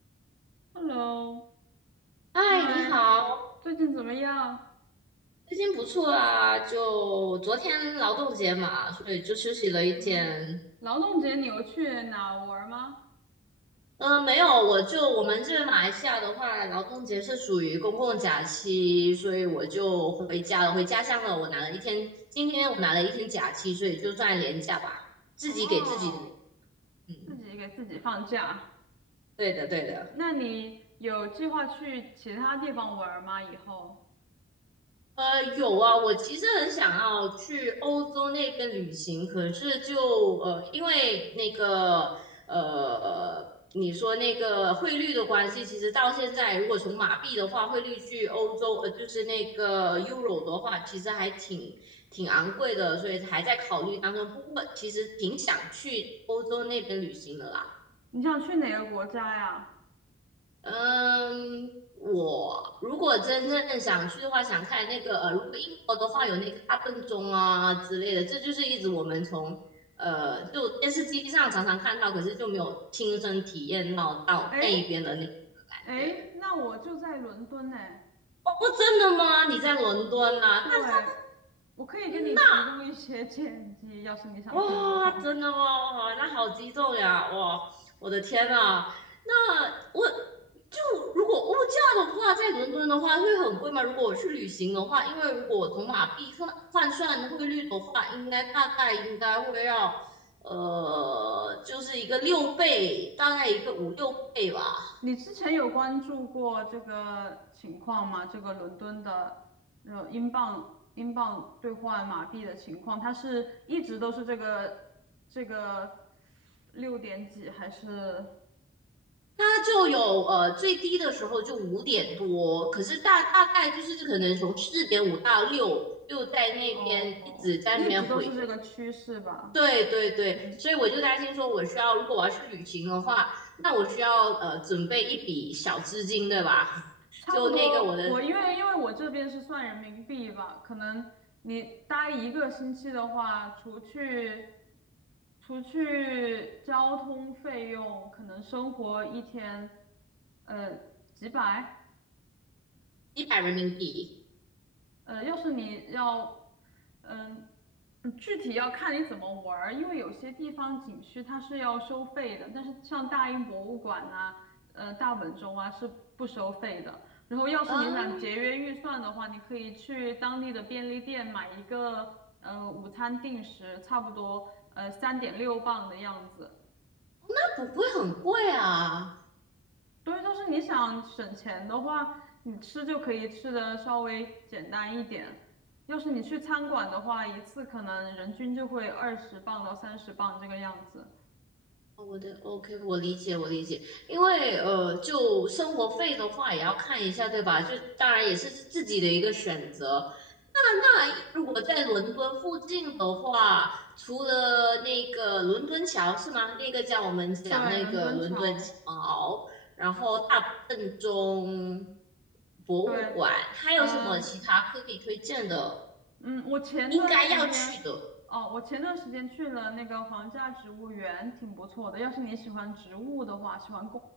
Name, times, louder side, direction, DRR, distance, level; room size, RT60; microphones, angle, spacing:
voice 1, 0.7-1.4 2.5-3.0 3.6-4.6 10.0-10.3 10.8-13.0 25.5-26.2 27.3-28.7 30.1-33.9 58.1-59.6 74.5-74.8 75.8-78.0 80.6-81.1 81.8-85.3 105.0-109.3 109.8-110.6 111.0-114.7 115.3-115.9 116.7-118.3 126.7-129.6 130.4-130.6 137.2-141.1 141.4-144.5 145.5-149.7 150.5-150.8 151.2-151.7 155.1-156.3 157.0-157.4 158.0-164.3 164.7-165.9 166.2-167.0 167.3-172.1 172.4-174.5 174.8-176.5 180.1-182.2 182.4-185.4 185.9-191.1 207.5-208.7 212.9-213.1 213.8-214.3 216.2-217.7 218.3-224.0, right 3 dB, 85° right, 3 dB, 1.5 m, -33 dB
voice 2, 2.3-3.4 5.5-10.6 14.0-22.1 22.4-25.0 25.4-26.2 27.1-27.4 29.4-30.1 35.2-42.1 42.5-43.4 43.7-56.0 56.3-57.6 60.6-61.7 62.0-69.6 70.0-75.3 75.7-76.1 78.5-81.0 82.1-82.6 84.5-87.6 88.0-90.1 90.7-99.9 100.4-104.9 119.4-125.8 126.1-127.1 127.4-128.3 129.5-136.8 137.1-138.1 153.2-154.1 167.7-168.3 177.3-179.1 192.0-200.3 200.5-208.6 208.9-210.4 210.7-211.9 212.7-215.7 216.9-218.0, right 2 dB, 25° right, 0 dB, 2.1 m, -27 dB
19.0 x 18.5 x 2.8 m, 0.75 s
head